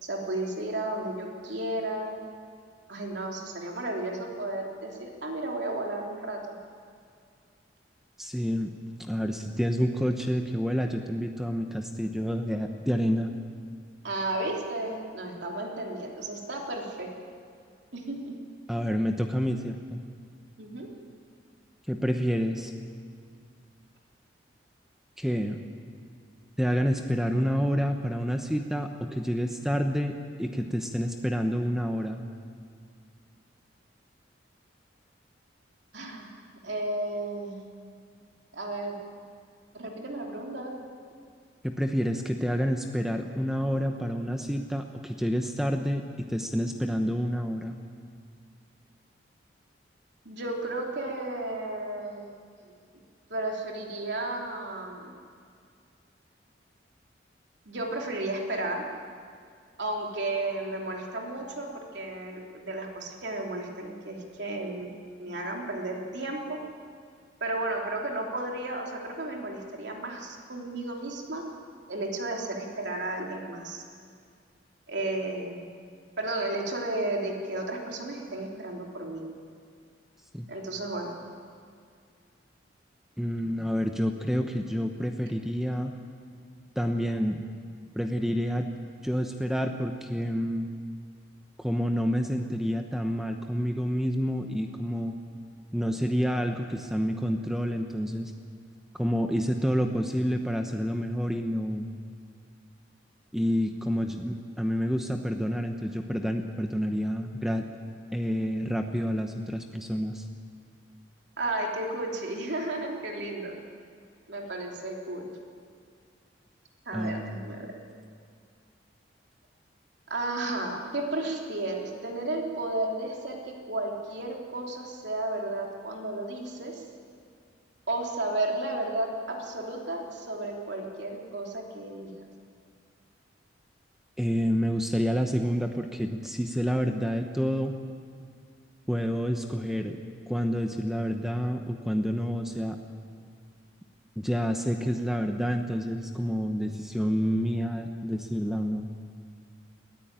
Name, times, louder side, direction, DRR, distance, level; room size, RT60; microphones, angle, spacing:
voice 1, 0.0-2.2 2.9-6.6 14.0-17.1 17.9-18.4 20.6-20.9 35.9-36.3 36.6-37.7 38.5-39.1 39.7-40.7 50.2-52.3 52.6-52.7 53.3-55.1 57.6-58.8 59.8-64.9 65.2-66.6 67.4-71.4 71.9-73.8 74.9-75.7 76.2-79.2 80.5-81.1 111.4-113.6 114.3-115.3 116.8-117.7 120.1-126.8 127.9-132.1, right 2 dB, 70° right, 0 dB, 3.2 m, -33 dB
voice 2, 8.2-8.7 9.1-13.3 18.7-20.0 21.9-22.7 25.2-25.6 26.6-30.1 30.4-32.2 41.6-46.0 46.3-47.8 80.3-80.4 83.2-85.9 86.8-87.4 88.0-88.7 89.0-90.7 91.6-95.2 95.7-98.3 99.0-101.9 103.3-107.7 108.1-110.2 116.9-117.2 134.2-137.7 138.9-140.0 140.3-142.8 144.2-148.9, equal, ahead, 4 dB, 0.9 m, -28 dB
21.0 x 14.5 x 8.9 m, 2.2 s
head